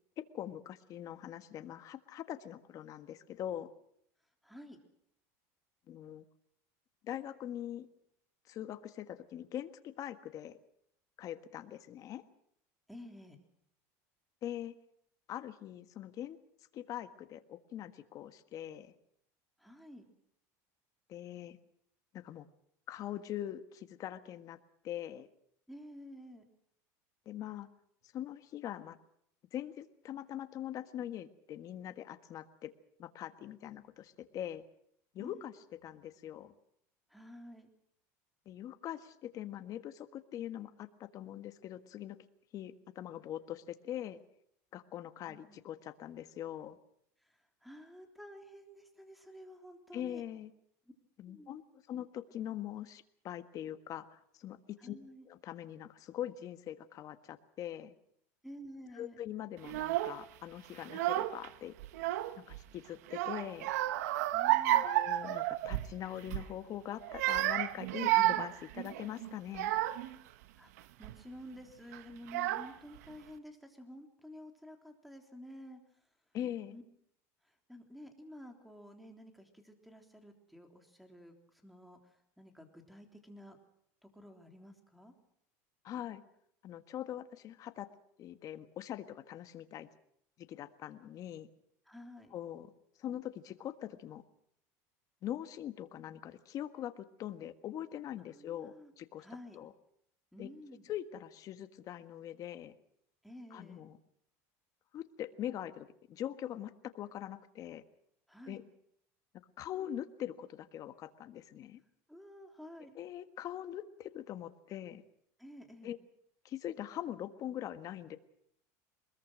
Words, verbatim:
結構昔の話で、まあ、ははたちの頃なんですけど、はい。あの、大学に通学してた時に原付バイクで通ってたんですね。ええええ。で、ある日、その原付バイクで大きな事故をして、はい。で、なんかもう顔中傷だらけになって、ええええええ。で、まあ、その日が、まあ、前日たまたま友達の家でみんなで集まって、まあ、パーティーみたいなことしてて、夜更かしうん。してたんですよ。はい。で、夜更かししてて、まあ、寝不足っていうのもあったと思うんですけど、次の日、頭がぼーっとしてて、学校の帰り事故っちゃったんですよ。ああ、大変でしたね、それは本当に。ええ。でもうん。本当その時のもう失敗っていうか、そのいちにちはい。のためになんかすごい人生が変わっちゃって、えええずっとえええ。今でもなんか、あの日がなければってなんか引きずってて、はい。で、なんか立ち直りの方法があったら、何かいいアドバイスいただけますかね？あ、もちろんです。でもね、本当に大変でしたし、本当にお辛かったですね。えうん。え、なんね、今こうね、何か引きずってらっしゃるっていうおっしゃる、その何か具体的なところはありますか？はい。あの、ちょうど私はたちでおしゃれとか楽しみたい時期だったのに、はい。こう、その時事故った時も、脳震盪か何かで記憶がぶっ飛んで覚えてないんですよ、事故したはい。こと。うで、気づん。いたら手術台の上で、ええええ。あの、ふって目が開いた時に状況が全くわからなくて、はい。で、なんか顔を縫ってることだけが分かったんですね。うわ、はで、い。えー顔縫ってると思って、えええで、え。気づいたら歯もろっぽんぐらいないんで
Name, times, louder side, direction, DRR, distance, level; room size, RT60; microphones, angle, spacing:
voice 1, 0.2-3.7 5.9-6.2 7.0-7.9 8.5-10.6 11.2-12.2 14.4-14.7 15.3-16.4 16.7-18.9 21.1-21.6 22.1-22.5 22.9-24.6 24.8-25.3 27.2-27.7 28.1-29.0 29.5-32.7 33.0-34.6 35.1-35.5 35.8-36.5 38.4-42.2 42.5-44.2 44.7-46.8 49.9-50.5 51.2-51.6 51.9-55.0 55.3-57.9 58.9-61.7 62.4-63.7 64.7-69.7 76.3-76.8 85.8-86.2 86.6-87.9 88.2-89.9 90.4-91.5 92.3-92.7 93.0-94.2 95.2-99.3 99.5-99.7 100.4-100.5 100.9-102.7 103.5-104.0 104.9-107.8 108.5-108.6 109.6-111.8 112.9-115.0 115.8-116.0 116.4-118.2, left 11 dB, 45° left, 10 dB, 1.5 m, -42 dB
voice 2, 4.4-4.8 12.9-13.4 19.6-20.1 25.7-26.4 35.2-35.5 37.1-37.7 45.3-45.6 47.6-50.2 51.3-51.6 54.8-55.3 58.4-59.2 64.2-64.9 70.6-75.8 76.7-76.8 77.7-81.3 81.6-82.0 82.4-83.6 84.0-85.1 91.9-92.3 98.2-98.9 99.2-99.6 100.3-100.9 103.2-103.9 108.3-108.6 112.1-113.0 115.4-116.0, equal, ahead, 4 dB, 3.5 m, -51 dB
Child speech kid speaking / Crying sobbing, 59.6-60.2 60.8-61.5 61.8-62.6 63.1-65.9 66.3-66.5 67.0-70.2 70.8-71.2 71.9-72.0 72.3-73.0, right 15 dB, 85° right, 1.0 m, -32 dB
23.5 x 21.5 x 6.3 m, 0.71 s
supercardioid pair, 125°, 8 cm